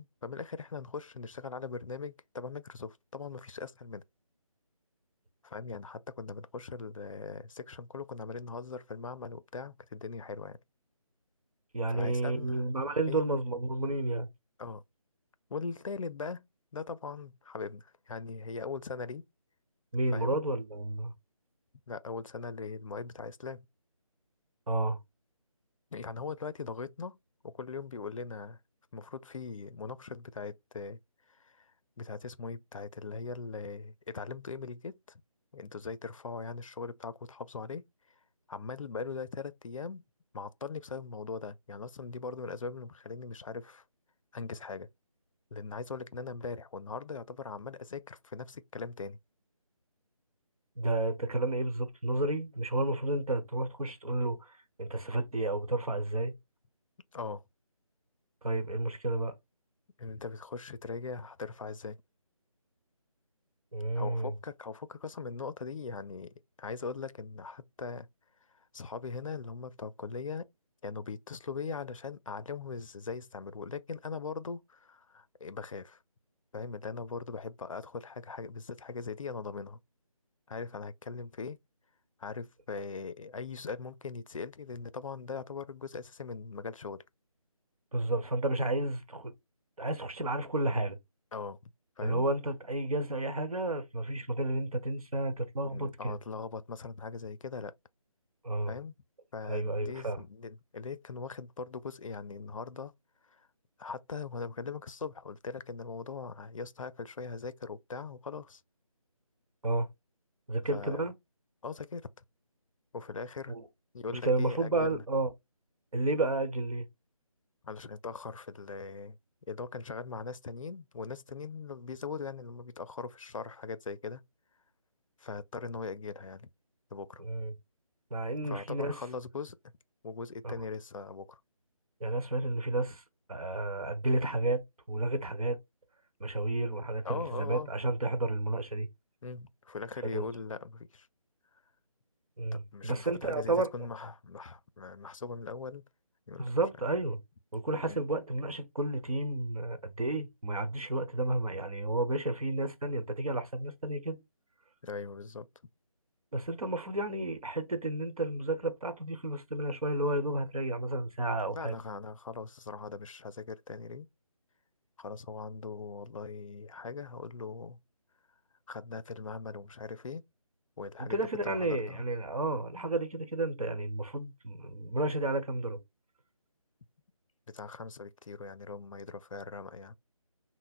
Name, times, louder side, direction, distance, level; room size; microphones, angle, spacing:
voice 1, 0.0-4.0 5.4-10.6 11.9-12.6 13.1-13.2 14.6-14.8 15.5-16.5 16.7-19.2 20.1-20.4 21.9-23.7 25.9-27.2 27.4-28.6 28.9-31.0 31.3-31.7 32.0-35.2 35.5-38.2 38.5-40.0 40.3-43.8 44.3-44.9 45.5-49.2 57.1-57.4 60.0-62.0 63.9-68.1 68.6-70.5 70.8-76.0 76.5-79.8 80.5-81.6 82.2-87.0 91.3-91.7 92.0-92.3 95.6-97.7 98.7-98.9 99.3-102.9 103.3-103.5 103.8-108.6 110.7-111.1 111.6-112.1 112.9-113.5 113.9-115.0 117.6-119.2 119.5-124.2 125.2-126.5 126.9-127.2 128.5-129.6 130.0-131.4 137.0-137.7 139.2-141.1 142.5-145.8 146.3-146.5 147.9-148.0 154.8-155.5 161.5-164.1 165.0-167.8 168.7-170.2 170.8-172.1 177.5-179.9, left 5 dB, 65° left, 0.4 m, -40 dB
voice 2, 11.7-14.3 19.9-21.1 24.7-25.0 50.8-56.3 58.4-59.3 63.7-64.3 87.9-89.3 89.8-91.0 92.0-96.2 98.4-98.8 99.4-100.2 109.6-109.9 110.5-111.1 113.5-113.6 114.1-115.3 115.9-116.9 127.2-127.5 128.1-129.0 130.4-130.5 132.0-133.0 133.3-134.6 134.9-135.6 136.2-138.9 140.0-140.3 142.4-143.7 146.4-147.2 147.5-154.2 156.3-161.8 171.0-175.8, right 2 dB, 80° right, 1.0 m, -31 dB
5.6 x 2.0 x 2.3 m
figure-of-eight pair, 160°, 18 cm